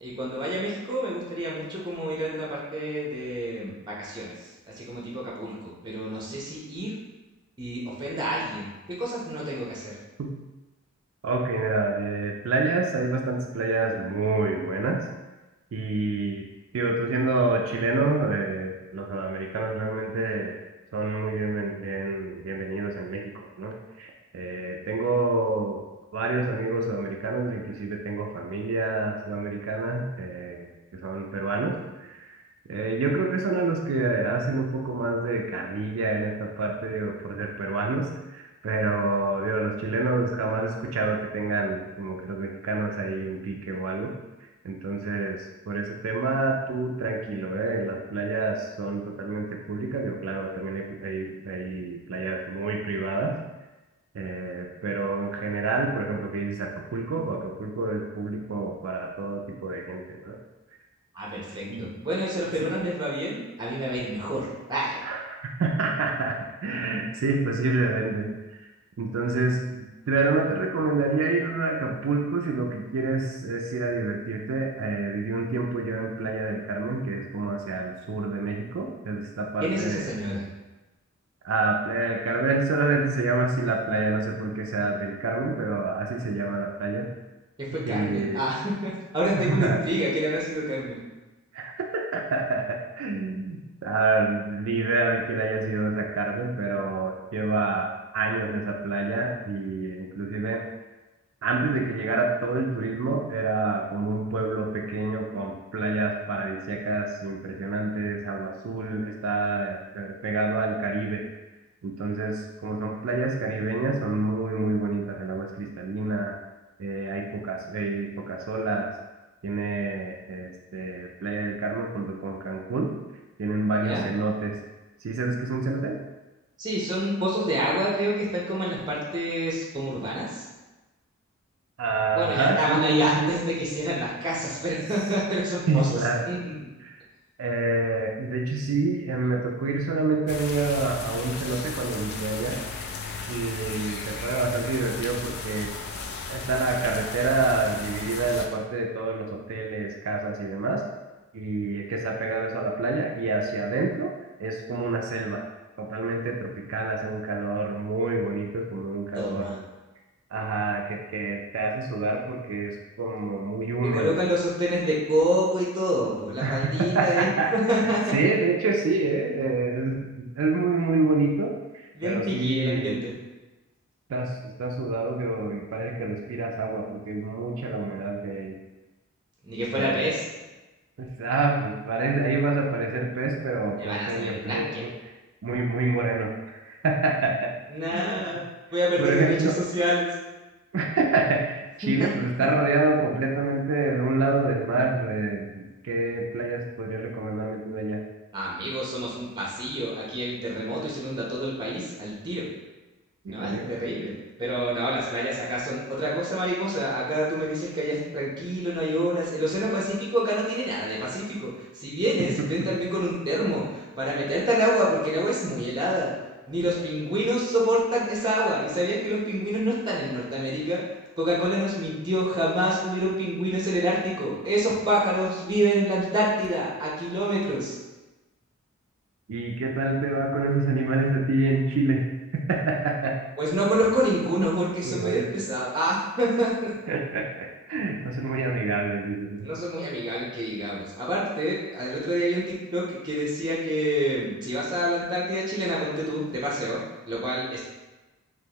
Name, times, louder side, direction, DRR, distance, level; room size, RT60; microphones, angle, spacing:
voice 1, 0.0-4.3 4.7-6.9 7.6-8.7 9.0-10.0 61.1-65.0 79.6-80.4 87.7-91.0 123.7-124.1 126.6-130.5 132.1-135.9 136.3-136.5 159.1-159.5 163.8-168.0 171.9-173.1 179.4-180.2 183.8-184.8 187.7-189.4 189.7-190.1 192.0-192.1 198.3-202.5 203.3-204.1 204.4-216.1 216.5-220.8 221.2-227.8 233.4-236.7 239.4-247.7, right 1 dB, 20° right, -4 dB, 0.7 m, -27 dB
voice 2, 11.2-15.1 15.7-16.5 16.7-20.6 20.9-25.8 26.1-32.4 32.7-44.2 44.4-53.4 54.1-60.4 61.7-61.9 65.0-68.4 69.0-80.1 81.4-87.1 87.9-88.4 89.4-89.8 91.5-100.6 101.4-111.2 111.8-116.4 116.8-118.9 119.4-123.0 123.4-124.6 125.0-126.0 131.8-133.3 134.8-134.9 135.7-136.3 136.8-137.0 137.4-142.6 143.3-145.7 146.3-150.8 151.3-154.1 154.4-155.5 155.8-159.6 160.3-164.2 166.4-167.5 168.1-173.0 174.1-178.6 179.7-180.2 181.0-184.9 185.4-187.5 187.8-188.2 189.0-189.6 190.7-198.0 203.2-203.7 212.2-212.5 216.6-216.7 229.3-232.1 232.3-233.2 234.8-235.3 236.9-239.5, right 3 dB, 70° right, 1 dB, 0.4 m, -27 dB
sound 1, 140.3-148.5, left 4 dB, 50° left, 0.4 m, -35 dB
3.6 x 3.0 x 2.9 m, 1.1 s
head